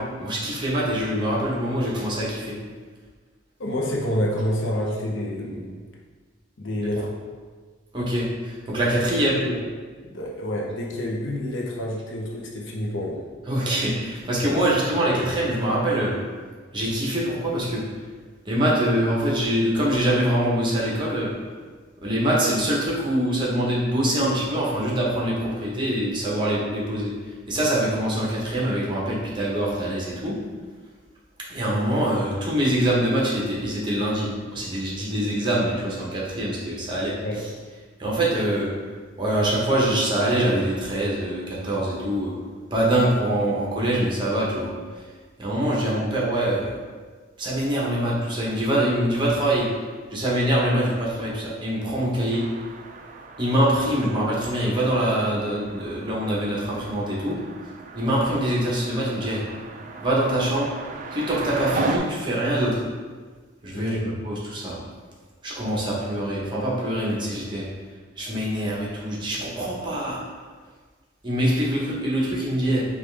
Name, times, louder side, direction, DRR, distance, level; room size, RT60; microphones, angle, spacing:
voice 1, 0.0-2.5 7.9-9.4 13.5-16.1 16.7-17.8 18.4-21.3 22.0-27.1 27.5-30.4 31.5-37.1 38.0-38.7 39.2-42.3 42.7-44.7 45.4-46.7 47.4-49.7 50.1-52.4 53.4-57.4 57.9-59.4 60.0-60.7 61.1-62.8 63.6-64.8 65.4-67.7 68.2-70.2 71.2-72.9, right 1 dB, 25° right, -5 dB, 0.8 m, -24 dB
voice 2, 3.6-5.8 6.6-7.1 8.9-9.7 10.0-13.2 14.4-15.3 37.2-37.5 63.7-64.1, equal, 80° left, -1 dB, 0.7 m, -29 dB
sound 1, 52.3-62.0, right 3 dB, 40° right, 0.3 m, -36 dB
5.1 x 2.4 x 3.3 m, 1.5 s
head